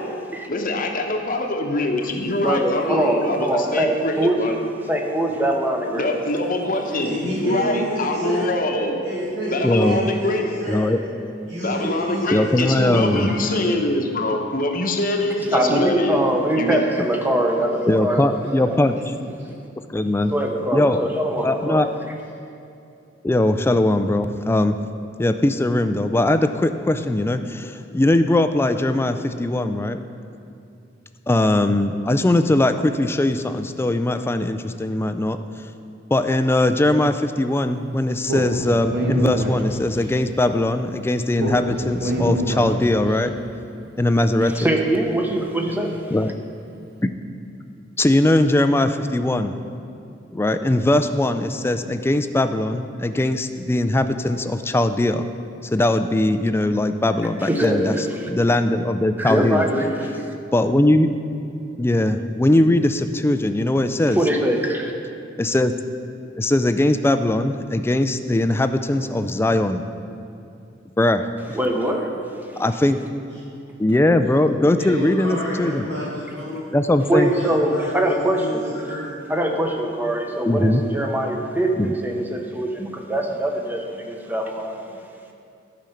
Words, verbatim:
Listen, I got no problem agreeing with you. You're right. Come on, come on. Say, who's, say, who's Babylon the Great? No, no more questions. He right, I'm wrong. Babylon the Great. No, Babylon the Great. Yes, whoever you saying this, bro. Whoever you saying this, that's what it is. Let me pass it to my car. Yo, punch. Yo, punch. What's good, man? Yo, uh, no, yo, Shalom, bro. Um, yeah, peace to the room, though. But I had a quick question, you know. You know, you brought up like Jeremiah fifty-one, right? Um, I just wanted to like quickly show you something still. You might find it interesting, you might not. But in uh, Jeremiah fifty-one, when it says, uh, in verse one, it says, against Babylon, against the inhabitants of Chaldea, right? In a Masoretic. What did you say? Right. So you know in Jeremiah fifty-one, right? In verse one, it says, against Babylon, against the inhabitants of Chaldea. So that would be, you know, like Babylon back then. That's the land of the Chaldeans. But when you, yeah, when you read the Septuagint, you know what it says? What it says? It says, it says against Babylon, against the inhabitants of Zion. Bruh. Wait, what? I think, yeah, bro. Go to read in the Septuagint. That's what I'm saying. Wait, so I got a question. I got a question, Corey. So mm-hmm. what is Jeremiah fifty saying in the Septuagint? Because that's another judgment against Babylon.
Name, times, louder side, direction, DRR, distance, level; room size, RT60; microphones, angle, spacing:
voice 1, 0.5-4.5 5.9-9.0 9.5-10.5 11.6-16.9, left 1 dB, 45° left, 3 dB, 0.9 m, -24 dB
voice 2, 2.4-4.5 4.9-6.1 15.5-18.8 19.5-19.6 20.3-21.9 44.4-46.0 57.4-58.3 59.2-60.3 64.1-64.9 71.5-72.2 77.1-78.6 79.3-85.0, right 1 dB, 10° right, 2 dB, 0.8 m, -23 dB
voice 3, 6.9-8.4 9.0-10.8 11.5-12.5 13.1-13.6 74.8-76.7 77.2-77.9 78.3-79.1, equal, 75° right, -12 dB, 2.6 m, -29 dB
voice 4, 9.6-10.1 10.7-11.0 12.3-13.3 17.9-19.1 19.9-20.3 20.7-21.0 21.4-21.9 23.2-24.8 25.2-30.0 31.3-35.4 36.1-43.3 44.0-44.5 46.1-46.3 47.0-47.1 48.0-49.5 50.3-55.3 55.7-57.9 58.3-59.6 60.5-61.2 61.8-64.2 65.4-65.7 66.4-69.8 71.0-71.6 72.6-73.1 73.8-75.9 76.7-77.3 80.4-80.8 81.8-81.9, left 1 dB, 15° left, 9 dB, 0.3 m, -20 dB
Speech, 38.2-40.1 41.4-43.1, equal, 55° right, 1.0 m, -25 dB
12.0 x 5.1 x 5.7 m, 2.6 s
head